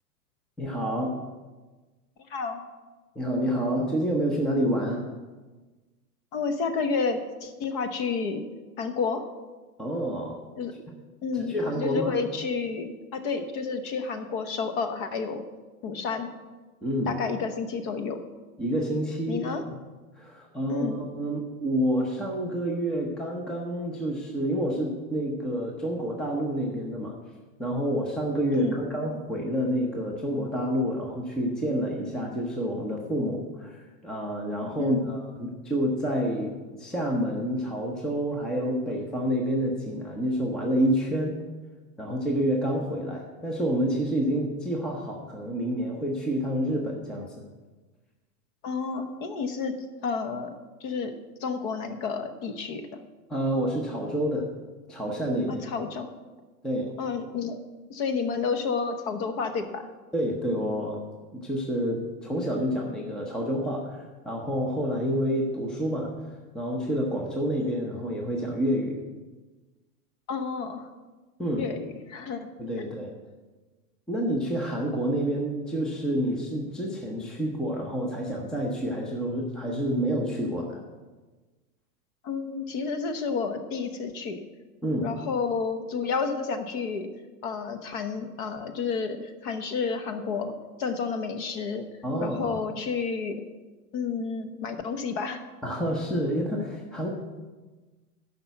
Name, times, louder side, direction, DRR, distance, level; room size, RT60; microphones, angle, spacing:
voice 1, 0.6-1.1 3.1-5.1 9.8-10.4 11.3-12.1 16.8-17.2 18.6-19.8 20.2-27.2 27.6-33.8 34.0-41.4 42.0-47.3 53.3-54.5 54.9-55.6 56.6-56.9 60.1-61.0 61.3-69.0 71.4-71.6 72.6-73.1 74.1-80.8 84.8-85.1 92.0-92.6 95.6-97.1, equal, ahead, 0 dB, 0.7 m, -28 dB
voice 2, 2.3-2.6 6.3-8.4 8.8-9.3 10.5-10.7 11.2-15.4 15.8-16.3 17.1-18.2 19.3-19.6 20.7-21.0 28.5-28.8 34.8-35.2 48.6-49.8 50.0-50.5 50.8-51.1 51.4-53.0 55.5-56.1 57.0-57.6 57.9-59.9 70.3-70.9 71.6-72.5 72.8-72.9 82.2-84.4 85.0-87.1 87.4-91.9 92.2-93.4 93.9-95.4, left 5 dB, 35° left, 9 dB, 1.0 m, -30 dB
10.5 x 6.0 x 8.0 m, 1.3 s
hypercardioid pair, 150°, 47 cm